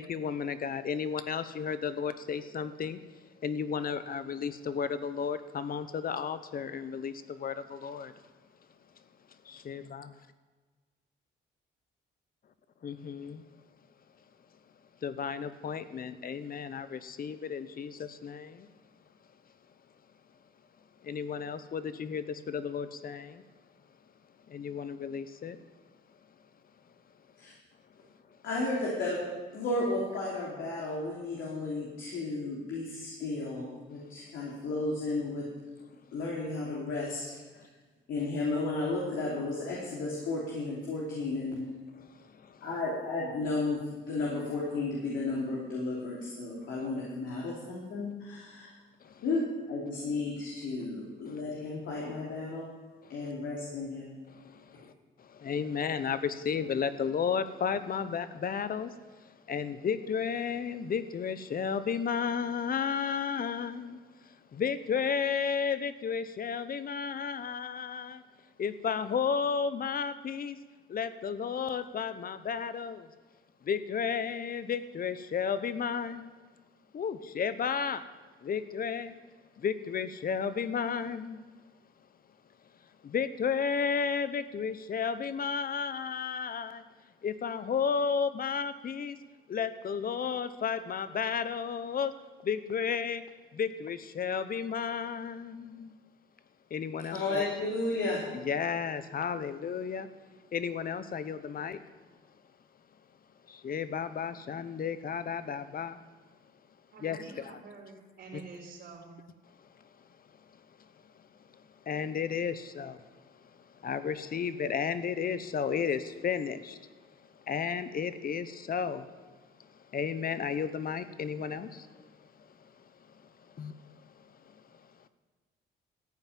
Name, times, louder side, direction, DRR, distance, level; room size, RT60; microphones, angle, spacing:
voice 1, 0.0-3.0 3.4-8.1 9.4-10.1 12.8-13.4 15.0-18.7 21.0-23.4 24.5-25.6 42.1-42.7 49.0-49.2 51.3-51.4 53.0-53.2 54.3-54.9 55.2-59.0 59.2-64.0 64.5-68.2 68.6-70.6 70.9-73.1 73.6-76.3 76.9-78.0 78.4-79.2 79.6-81.4 83.0-86.8 87.2-89.2 89.5-92.1 92.4-93.2 93.5-96.0 96.7-97.4 98.3-100.1 100.5-101.8 103.5-106.0 107.0-107.6 111.5-113.1 113.8-116.9 117.5-119.1 119.9-121.9 122.4-122.5 123.5-124.6, left 6 dB, 45° left, 12 dB, 0.9 m, -33 dB
voice 2, 28.4-29.2 29.5-35.4 36.1-37.3 38.1-41.6 42.6-48.7 49.2-52.7 53.1-54.1 97.1-98.2, left 2 dB, 75° left, -5 dB, 3.1 m, -33 dB
voice 3, 106.9-109.1, right 4 dB, 65° right, -8 dB, 4.5 m, -47 dB
14.0 x 5.7 x 9.3 m, 1.4 s
cardioid pair, 90°, 20 cm